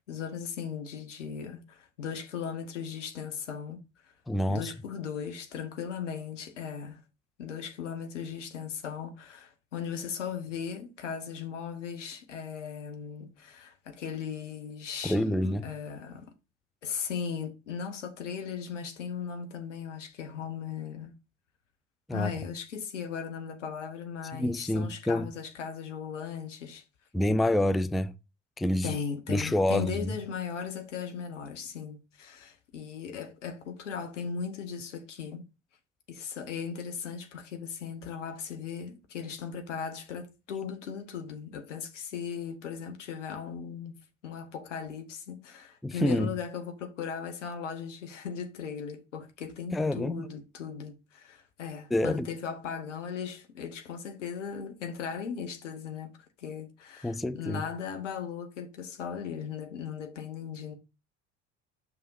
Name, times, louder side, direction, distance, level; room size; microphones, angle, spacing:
voice 1, 0.1-4.1 4.5-7.0 7.4-16.3 16.8-21.1 22.1-26.8 28.8-35.5 36.1-44.0 44.2-56.1 56.4-60.7, left 7 dB, 85° left, 1.1 m, -37 dB
voice 2, 4.3-4.7 15.0-15.7 22.1-22.3 24.3-25.3 27.1-28.1 28.6-28.9 29.3-30.1 45.8-46.3 49.7-50.3 51.9-52.3 57.0-57.7, left 1 dB, ahead, 0.3 m, -27 dB
6.7 x 3.6 x 4.7 m
hypercardioid pair, 60°, 36 cm